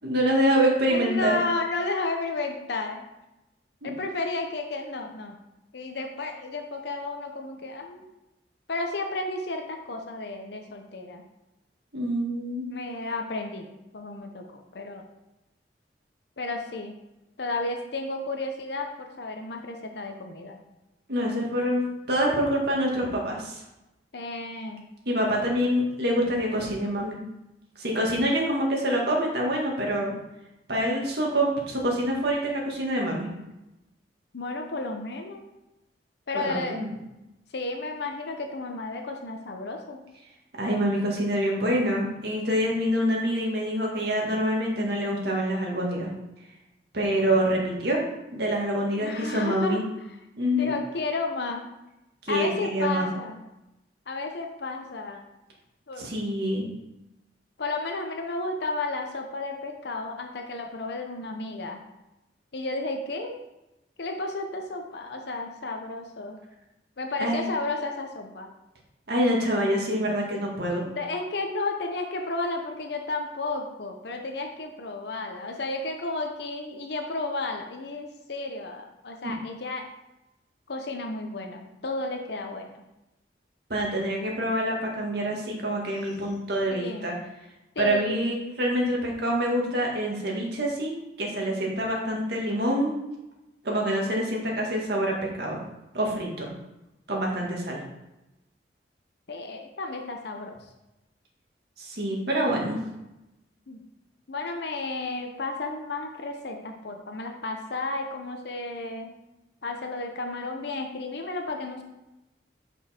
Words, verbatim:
No las dejaba experimentar. No, no dejaba experimentar. Él prefería que, que no, no. Y después, y después quedaba uno como que, ah. Pero sí aprendí ciertas cosas de, de soltera. Mm. Me aprendí como me tocó, pero, pero sí, todavía tengo curiosidad por saber más recetas de comida. No, eso es por, todo es por culpa de nuestros papás. Eh, Y papá también le gusta que cocine, mami. Si cocina yo como que se lo come, está bueno, pero para él su, co- su cocina favorita es la cocina de mami. bueno, por lo menos. Pero Por lo menos. eh, sí, me imagino que tu mamá debe cocinar sabroso. Ay, mami cocina bien bueno. En estos días vino una amiga y me dijo que ya normalmente no le gustaban las albóndigas, pero repitió de las albóndigas que hizo mami. Digo, Ujú. quiero más. A Quiere, veces quería más. pasa, a veces pasa. Por, Sí. por lo menos a mí no me gustaba la sopa de pescado hasta que la probé de una amiga. Y yo dije, ¿qué? ¿Qué le pasó a esta sopa? O sea, sabroso. Me pareció Ay, sabrosa esa sopa. ay, no, chaval, yo sí es verdad que no puedo. Te- Es que no, tenías que probarla porque yo tampoco, pero tenías que probarla. O sea, yo que como aquí y ya probarla. Y en serio, o sea, ella cocina muy bueno, todo le queda bueno. Bueno, tendría que probarla para cambiar así como que mi punto de vista. Sí, Para sí, mí realmente el pescado me gusta en ceviche así, que se le sienta bastante limón, como que no se le sienta casi el sabor a pescado. O frito, con bastante sal. sí, también está sabroso. Sí, pero bueno. Bueno, me pasan más recetas, porfa. Me las pasa y cómo se hace lo del camarón bien. Escribímelo para que no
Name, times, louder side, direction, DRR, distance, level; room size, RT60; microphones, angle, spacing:
voice 1, 0.0-1.4 3.8-4.0 11.9-12.7 21.1-23.6 25.1-27.2 27.8-30.1 30.7-33.3 36.3-36.9 40.6-46.1 46.9-48.0 48.3-49.8 50.4-50.8 52.2-53.1 56.0-56.7 67.2-67.4 69.1-70.8 79.2-79.3 83.7-87.2 87.8-90.9 91.2-93.0 93.6-95.6 95.9-96.5 97.1-97.8 101.8-102.8, equal, 65° right, -2 dB, 1.9 m, -26 dB
voice 2, 0.9-3.0 3.8-5.4 5.7-8.0 8.7-11.2 12.7-13.7 13.9-15.0 16.4-16.9 17.4-20.6 24.1-24.8 34.3-35.4 36.3-36.8 37.5-40.0 49.0-49.8 50.5-51.7 52.3-53.4 54.1-55.2 55.9-56.1 57.6-61.8 62.5-63.4 64.0-66.4 67.0-68.5 70.8-79.9 80.7-82.8 86.7-87.2 87.8-88.2 99.3-100.6 103.7-103.8 104.3-109.1 109.6-111.8, left 2 dB, 65° left, 3 dB, 0.8 m, -32 dB
7.0 x 5.4 x 4.4 m, 0.95 s
head